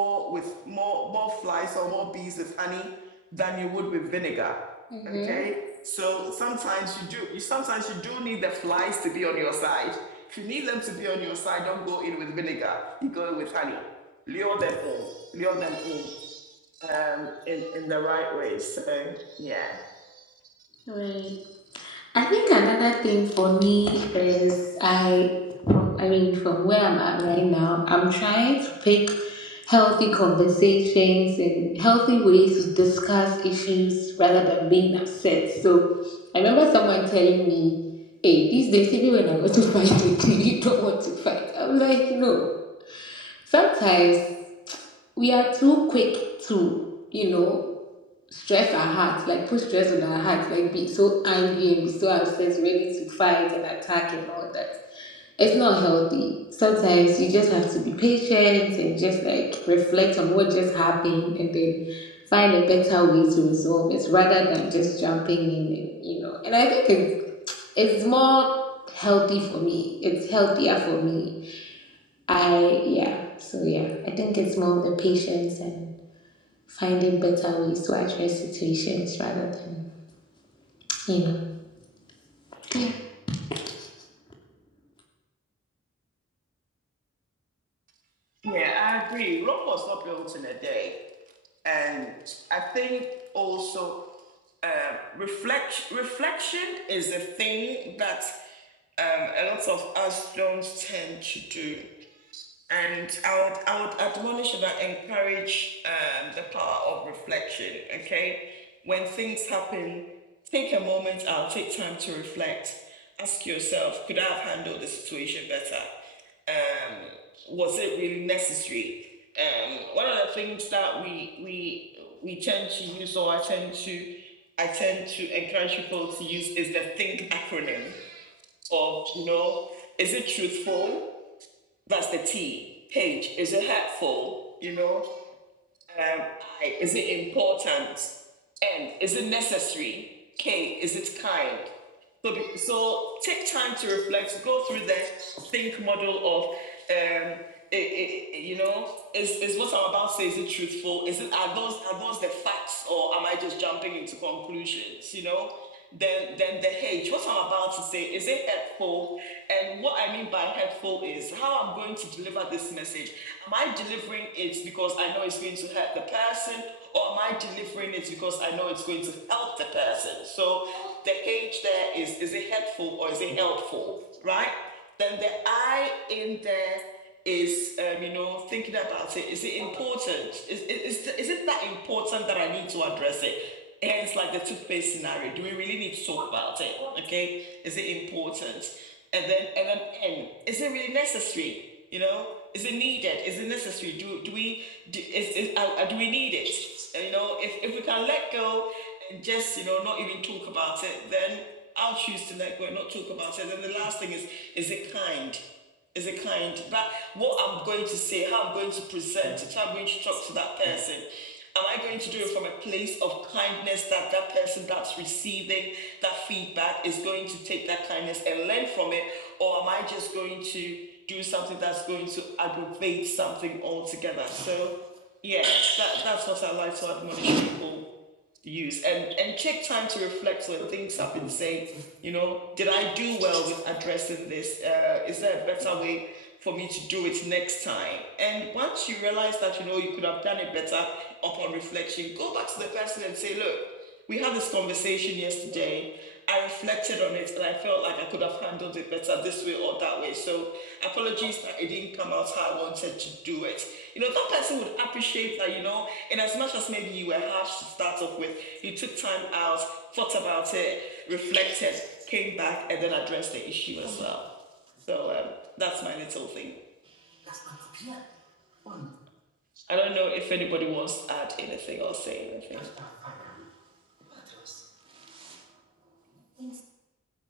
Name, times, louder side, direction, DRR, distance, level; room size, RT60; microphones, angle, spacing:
voice 1, 0.0-2.9 3.3-4.6 5.1-5.5 5.8-13.8 14.3-16.5 16.8-20.2 21.2-21.5 88.4-90.9 91.6-93.0 93.3-94.0 94.6-98.6 99.0-101.8 102.3-102.4 102.7-110.0 110.5-116.2 116.5-118.9 119.3-124.3 124.6-128.3 128.7-131.0 131.9-134.3 134.6-135.2 135.9-138.1 138.6-140.0 140.4-141.6 142.2-147.4 147.7-173.9 174.2-176.8 177.3-191.6 191.9-192.3 192.5-196.6 196.9-201.4 201.8-205.4 206.0-220.7 221.1-224.7 225.2-227.8 228.4-231.6 232.0-243.6 244.1-261.7 262.1-264.2 264.9-265.3 265.6-266.5 269.7-272.7, right 3 dB, 45° right, 3 dB, 1.7 m, -29 dB
voice 2, 4.9-5.4 20.9-21.3 21.8-25.3 25.7-37.8 38.2-42.5 42.9-44.2 44.7-44.8 45.2-46.8 47.1-47.6 48.3-54.6 54.9-67.1 67.8-68.5 68.9-71.8 72.3-75.9 76.7-79.8 80.9-81.4 82.6-83.0 83.3-83.9, equal, 25° left, 1 dB, 2.5 m, -22 dB
voice 3, 196.4-196.9 209.2-209.3 224.3-224.5 225.4-226.0 227.1-227.4 231.0-231.3 231.7-231.8 232.7-232.8 233.2-233.4 245.4-245.6 261.2-261.6 263.8-264.1 267.2-268.0 268.7-268.9 272.5-273.5 274.1-274.6 274.9-275.4 276.4-276.6, right 4 dB, 25° right, 1 dB, 2.4 m, -32 dB
17.0 x 9.8 x 8.7 m, 1.1 s
head